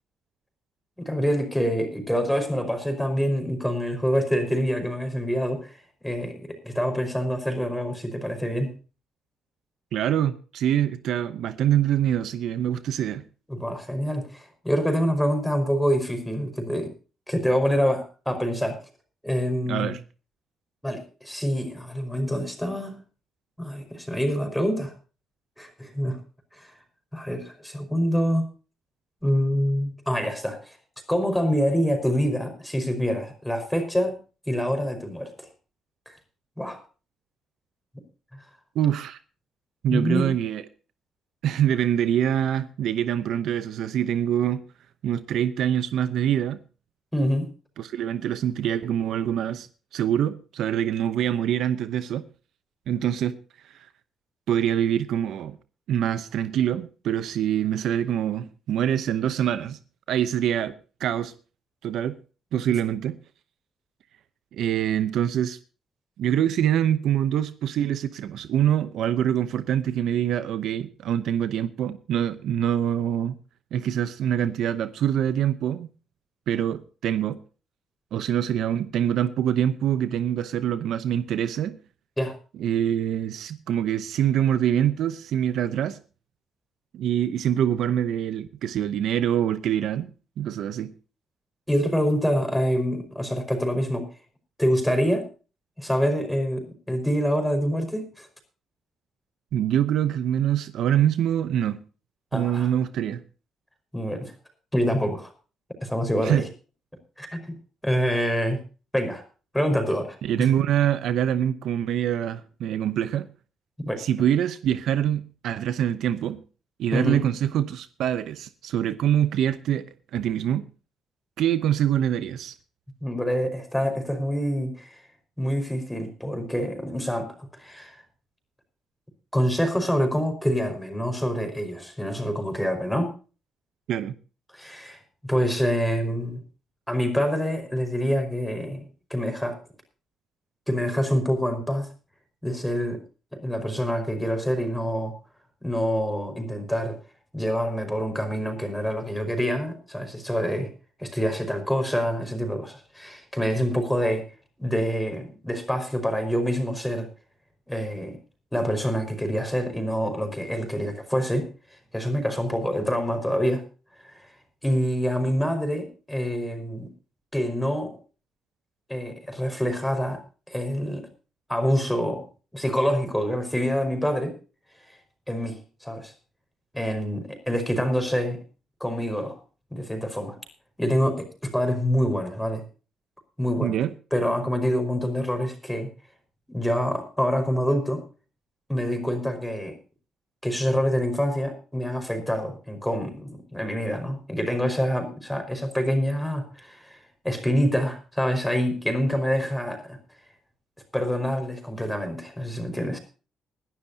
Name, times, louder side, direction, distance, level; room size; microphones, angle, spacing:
voice 1, 1.0-8.7 13.5-16.9 17.3-18.8 19.2-20.0 20.8-23.0 23.6-24.9 25.6-26.2 26.5-26.7 27.1-28.5 29.2-30.8 31.1-34.2 34.5-35.3 36.1-36.2 36.6-36.8 38.3-38.4 39.9-40.3 47.1-47.5 82.2-82.4 91.7-94.1 94.6-95.3 95.8-98.3 102.3-102.7 103.9-104.3 104.7-105.3 105.8-106.4 107.2-107.5 107.8-108.6 108.9-109.2 109.5-110.5 113.8-114.0 116.9-117.2 123.0-125.0 125.4-128.0 129.3-133.1 134.5-136.4 136.9-139.6 140.7-141.9 142.4-143.0 143.3-145.1 145.6-147.0 147.3-150.7 151.0-154.2 154.6-157.1 157.7-158.2 158.5-163.6 164.0-164.3 164.6-166.9 167.3-167.9 168.9-170.2 170.5-171.1 171.5-172.2 172.5-174.3 174.8-175.0 175.3-176.1 176.7-178.4 178.8-179.4 179.7-180.4 180.8-182.6 183.4-183.8 184.1-185.9 186.5-188.0 188.7-189.7 190.4-200.0 200.9-203.0, equal, 5° left, 5.2 m, -26 dB
voice 2, 9.9-13.2 19.7-20.0 38.7-39.2 39.8-40.6 41.4-44.6 45.0-46.6 47.8-49.7 49.9-52.3 52.9-53.4 53.7-53.8 54.5-55.6 55.9-59.8 60.1-60.7 61.0-61.3 61.8-62.2 62.5-63.2 64.5-65.6 66.2-73.4 73.7-75.9 76.5-77.4 78.1-81.8 82.6-86.0 86.9-90.1 90.4-90.9 99.5-101.8 102.3-103.2 106.2-106.5 110.2-113.3 114.0-116.4 116.8-119.9 120.1-120.7 121.4-122.5 133.9-134.1 183.6-183.9, right 10 dB, 75° right, 0.8 m, -25 dB
20.5 x 12.0 x 2.8 m
cardioid pair, 90°, 0 cm